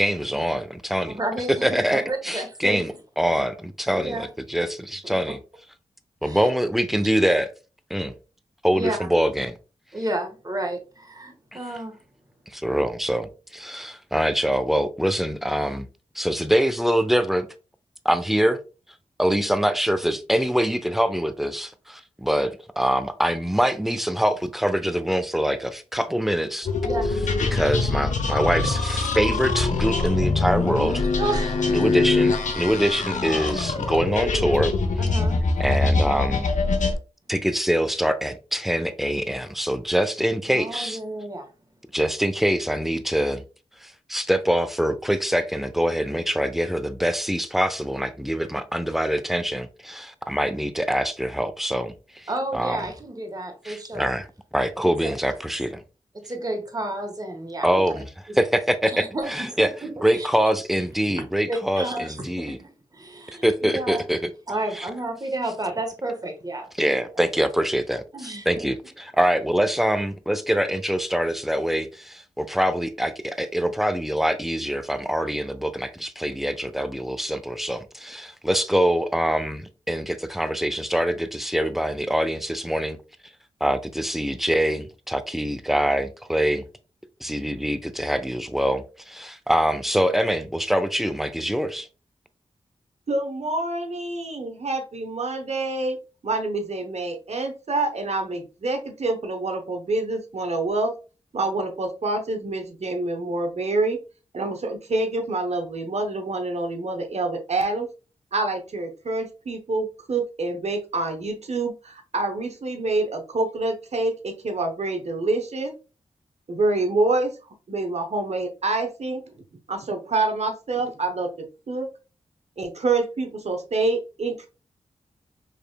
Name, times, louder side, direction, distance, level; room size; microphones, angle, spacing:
voice 1, 0.0-1.2 1.5-5.4 6.2-7.5 7.9-8.1 8.6-9.6 11.5-11.6 12.5-15.9 16.2-17.5 18.0-18.6 19.2-26.7 27.5-31.0 31.7-34.7 35.6-36.5 37.3-41.0 41.9-43.4 43.8-52.3 52.5-52.8 53.6-54.3 54.5-55.8 57.6-58.1 58.4-59.7 60.0-62.6 63.4-64.3 64.7-64.9 66.8-83.0 83.6-86.6 87.2-91.9, equal, ahead, 0.6 m, -24 dB
voice 2, 1.1-2.9 3.9-4.3 5.0-5.2 6.2-6.5 8.7-9.0 9.9-12.0 26.8-27.2 31.2-31.6 32.7-32.9 35.0-35.4 40.5-41.5 52.3-54.1 54.8-54.9 56.1-57.8 58.3-58.4 58.9-60.3 61.1-64.0 64.5-66.7 67.1-67.4 68.1-68.7, right 1 dB, 30° right, 1.3 m, -31 dB
sound 1, 26.6-36.9, left 3 dB, 75° left, 0.7 m, -23 dB
voice 3, 93.1-96.0 96.2-100.9 101.3-104.0 104.3-107.9 108.3-115.7 116.5-117.3 117.7-119.2 119.7-121.3 121.7-121.9 122.6-124.5, right 2 dB, 55° right, 0.9 m, -26 dB
4.8 x 3.2 x 2.3 m
cardioid pair, 45°, 13 cm